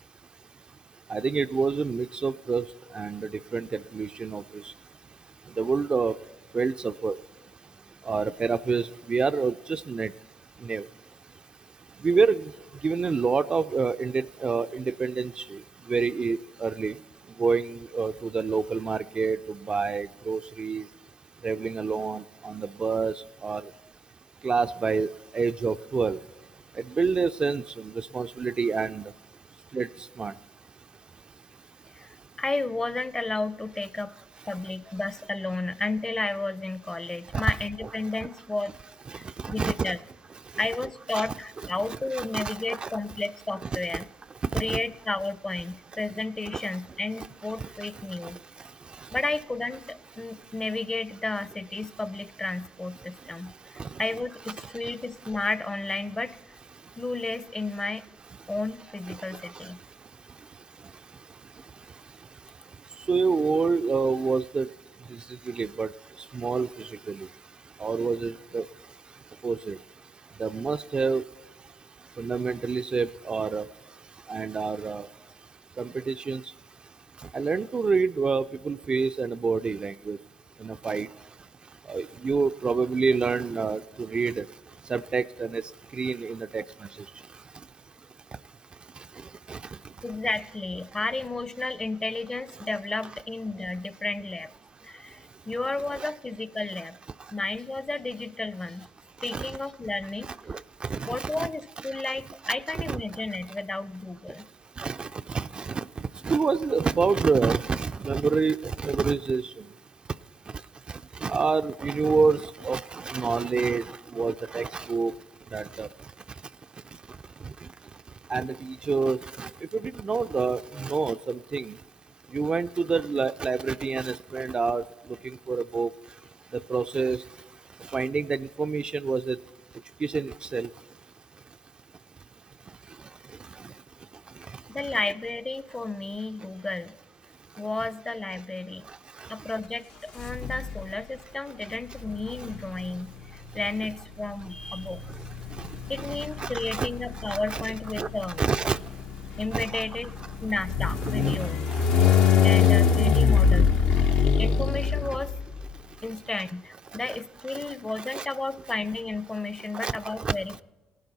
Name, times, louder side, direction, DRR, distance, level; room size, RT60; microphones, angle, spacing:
voice 1, 1.1-2.6 2.9-4.4 5.6-6.2 6.5-7.2 8.1-10.1 10.6-10.9 12.0-12.5 12.8-15.6 15.9-16.9 17.4-20.8 21.4-23.1 23.4-23.6 24.4-25.1 25.3-26.2 27.0-29.1 29.7-29.9 30.2-30.3 37.3-37.5 39.1-39.2 39.4-39.9 41.1-41.3 41.9-42.9 44.5-44.8 53.8-53.9 59.1-59.2 63.1-64.7 65.5-65.9 66.3-67.3 67.8-68.6 69.4-69.8 70.4-71.2 72.2-73.7 74.3-75.1 75.8-76.4 77.3-80.2 80.6-81.1 81.9-84.5 84.9-85.6 85.9-86.6 89.5-89.6 96.0-96.1 99.3-99.5 100.2-101.5 101.8-101.9 102.4-102.5 102.9-103.0 104.8-105.8 106.2-109.5 111.2-115.1 115.5-115.9 118.3-121.8 122.3-124.8 125.5-125.9 126.7-127.2 127.9-129.4 130.0-130.7 145.6-145.7 146.0-146.9 147.3-148.1 148.4-148.8 149.5-149.8 151.1-151.4 151.7-152.1 158.1-158.3 159.8-160.3, right 5 dB, 35° right, 10 dB, 0.3 m, -27 dB
voice 2, 31.9-34.1 34.5-38.7 39.2-40.0 40.6-44.1 44.5-48.4 49.1-53.5 54.0-56.4 57.0-58.0 58.5-59.8 90.0-94.5 94.8-97.0 97.3-98.9 99.2-100.3 101.0-104.5 134.7-137.0 137.6-138.9 139.3-145.1 145.9-148.4 149.4-150.1 150.4-151.6 152.4-153.8 154.4-155.4 156.0-160.6, left 2 dB, 20° left, 16 dB, 0.5 m, -32 dB
sound 1, 140.2-140.9 142.0-155.7, left 7 dB, 80° left, 0.9 m, -24 dB
18.5 x 11.5 x 4.1 m, 1.2 s
supercardioid pair, 65°, 3 cm